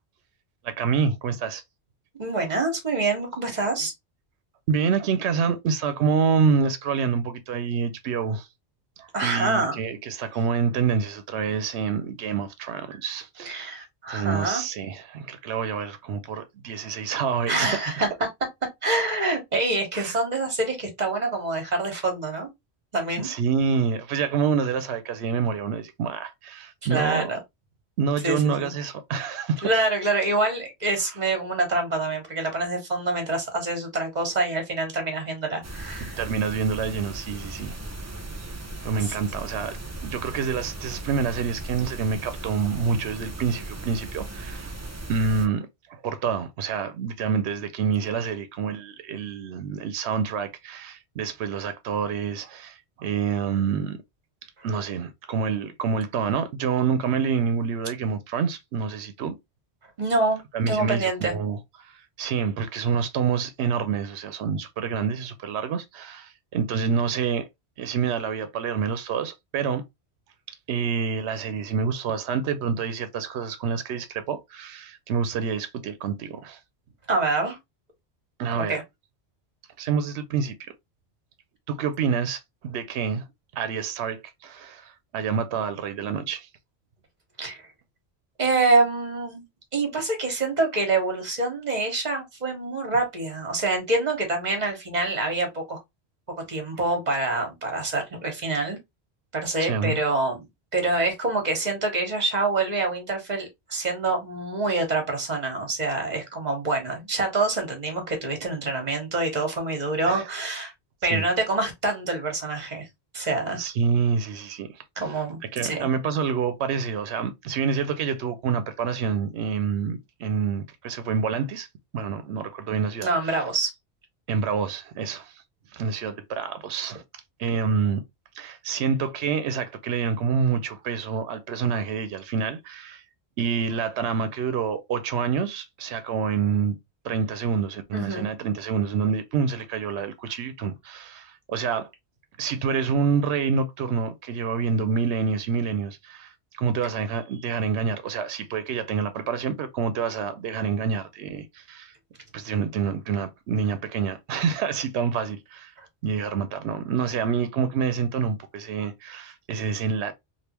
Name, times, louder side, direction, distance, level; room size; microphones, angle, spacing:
voice 1, 0.6-1.6 4.7-8.5 9.0-17.8 19.9-20.2 23.2-27.3 28.0-29.7 36.2-37.8 38.8-44.7 45.1-54.0 54.6-59.3 60.5-67.5 67.8-69.8 70.7-76.6 78.4-78.8 79.8-80.7 81.7-83.2 83.5-86.5 99.6-100.0 110.0-110.3 111.1-111.3 113.6-114.8 115.1-115.2 115.5-121.7 121.9-123.4 124.3-125.4 125.7-127.0 127.4-128.0 128.3-133.0 133.4-136.8 137.0-141.9 142.4-151.9 152.3-155.7 156.0-160.1, right 6 dB, 85° right, 0.9 m, -27 dB
voice 2, 2.1-3.9 9.1-9.8 13.4-14.6 17.5-18.1 18.8-22.5 22.9-23.3 26.9-27.4 28.2-28.7 29.6-36.2 39.0-39.1 60.0-61.4 77.1-77.6 78.5-78.8 87.4-87.6 88.4-95.8 96.4-98.8 99.3-100.5 100.7-110.7 111.0-112.9 113.1-113.6 115.0-115.8 123.0-123.7 137.9-138.3, right 3 dB, 40° right, 1.2 m, -26 dB
sound 1, 35.6-45.5, right 2 dB, 25° right, 0.4 m, -37 dB
3.4 x 2.6 x 2.9 m
omnidirectional pair, 1.1 m